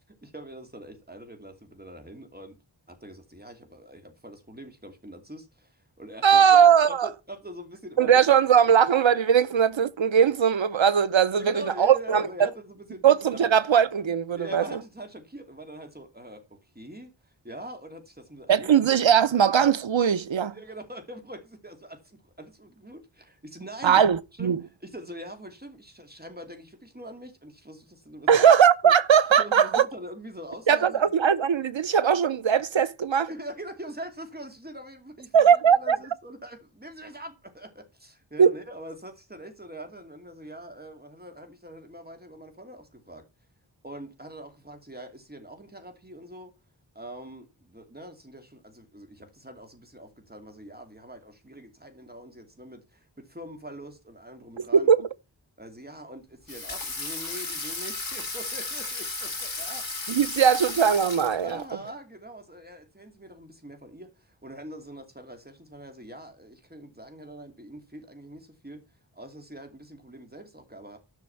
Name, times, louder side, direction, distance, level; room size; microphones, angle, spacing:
voice 1, 0.1-2.6 2.9-6.6 6.9-8.7 11.3-13.1 13.3-13.5 14.3-18.9 20.5-24.0 24.3-28.4 28.8-28.9 29.4-31.1 33.3-43.2 43.8-46.5 46.9-54.9 55.6-59.8 60.2-60.6 61.4-68.8 69.1-71.0, right 1 dB, 20° right, 2.6 m, -43 dB
voice 2, 6.2-7.1 8.0-12.5 13.0-14.8 18.5-20.5 23.8-24.6 28.3-29.8 30.7-33.3 35.3-36.0 38.4-38.5 54.7-55.0 60.1-61.6, right 8 dB, 85° right, 0.7 m, -20 dB
Water tap faucet / Sink (filling or washing), 56.5-61.7, left 2 dB, 45° left, 3.1 m, -34 dB
10.5 x 6.2 x 5.7 m
wide cardioid pair, 45°, 45 cm